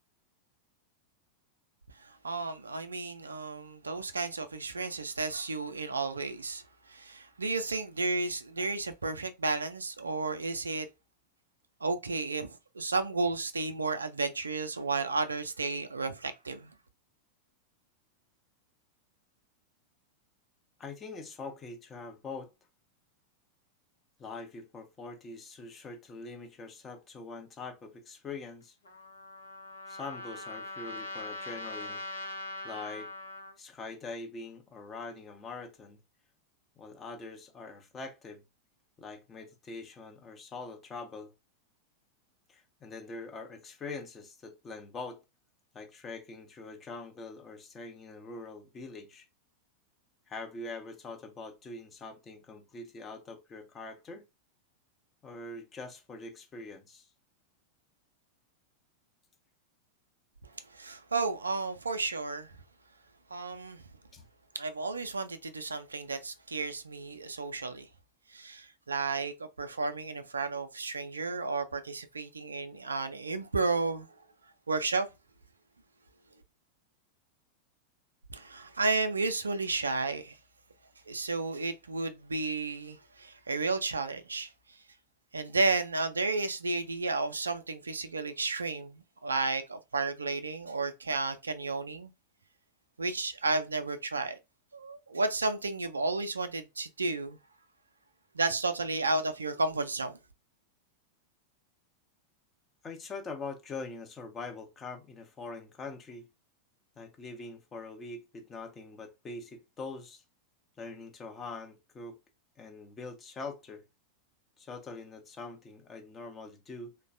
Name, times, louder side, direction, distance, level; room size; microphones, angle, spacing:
voice 1, 2.0-10.9 11.8-16.7 60.4-62.6 63.3-63.8 64.5-67.9 68.3-74.1 74.7-75.1 78.3-80.4 81.1-84.8 85.3-92.1 93.0-94.4 94.7-97.4 98.3-100.2, right 3 dB, 75° right, 0.3 m, -32 dB
voice 2, 20.8-22.5 24.2-28.8 29.9-32.0 32.6-33.1 33.6-36.0 36.8-38.4 39.0-41.3 42.5-45.2 45.7-49.3 50.3-54.2 55.2-57.1 64.1-64.3 102.8-106.2 107.0-110.2 110.8-112.2 112.6-113.8 114.6-116.9, left 3 dB, 20° left, 0.7 m, -43 dB
Trumpet, 28.8-33.5, left 2 dB, 80° left, 0.7 m, -41 dB
3.1 x 2.1 x 2.5 m
figure-of-eight pair, 90°, 0 cm